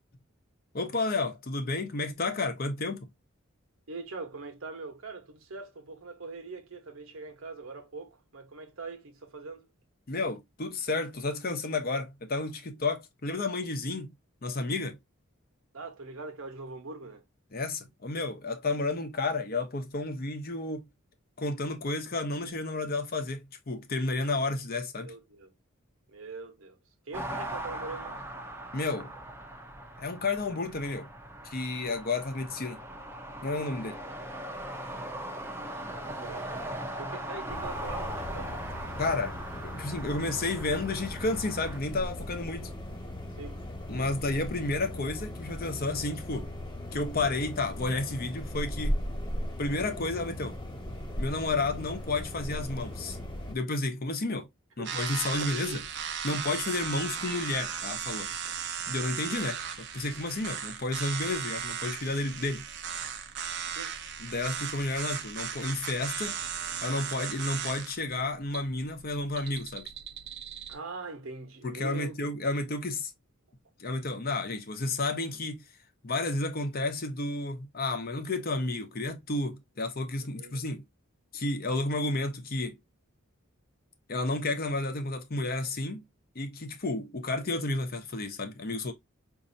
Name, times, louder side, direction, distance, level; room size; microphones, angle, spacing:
voice 1, 0.7-3.1 10.1-14.1 14.4-15.0 17.5-20.9 21.4-25.1 28.7-29.1 30.0-31.1 31.4-32.8 33.4-34.0 39.0-39.4 39.6-42.7 43.9-46.5 46.9-49.0 49.6-50.6 51.2-53.2 53.5-54.5 54.8-55.8 56.2-58.3 58.9-62.7 64.2-66.4 66.8-69.9 71.6-73.1 73.8-75.6 76.0-80.8 81.3-82.8 84.1-86.0 86.3-88.9, left 2 dB, 45° left, 0.8 m, -31 dB
voice 2, 3.9-9.7 15.7-17.2 25.0-25.5 26.1-26.8 27.1-28.2 34.2-34.6 35.9-36.7 37.0-38.6 43.4-43.6 54.8-55.0 55.3-55.9 59.2-59.4 63.7-64.0 70.7-72.3 80.3-80.7, right 3 dB, 75° right, 1.1 m, -42 dB
sound 1, 27.1-41.8, right 1 dB, 10° right, 0.6 m, -40 dB
sound 2, 37.5-53.5, left 1 dB, 25° left, 1.3 m, -38 dB
sound 3, 54.8-70.7, right 8 dB, 55° right, 0.6 m, -37 dB
5.1 x 2.7 x 2.6 m
head